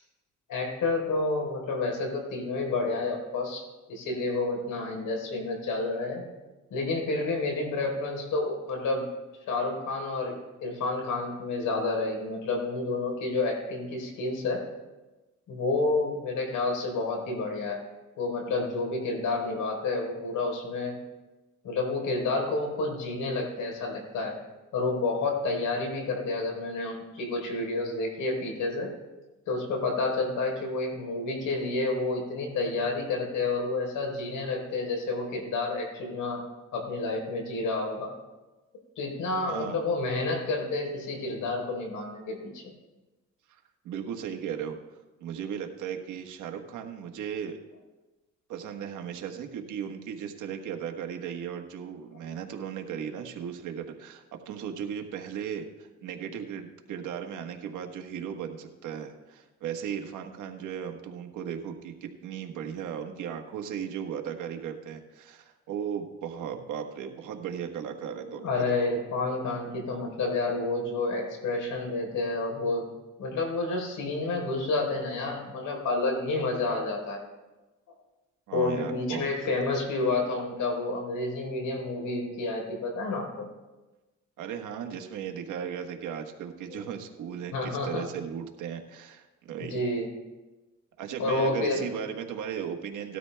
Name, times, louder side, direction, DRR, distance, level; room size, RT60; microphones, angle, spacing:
voice 1, 0.5-6.2 6.7-9.1 9.5-14.7 15.5-17.8 18.2-21.0 21.6-24.3 24.7-28.9 29.5-36.4 36.7-38.1 39.0-42.6 68.3-72.8 73.2-77.2 78.5-83.5 86.7-86.9 87.5-88.0 89.6-90.1 91.2-91.9, left 3 dB, 85° left, 1 dB, 3.9 m, -30 dB
voice 2, 39.4-39.8 43.5-44.8 45.2-47.6 48.5-68.7 78.5-79.6 84.4-89.8 91.0-93.2, right 8 dB, 85° right, 4 dB, 1.3 m, -36 dB
19.0 x 12.5 x 2.3 m, 1.1 s
cardioid pair, 90°, 30 cm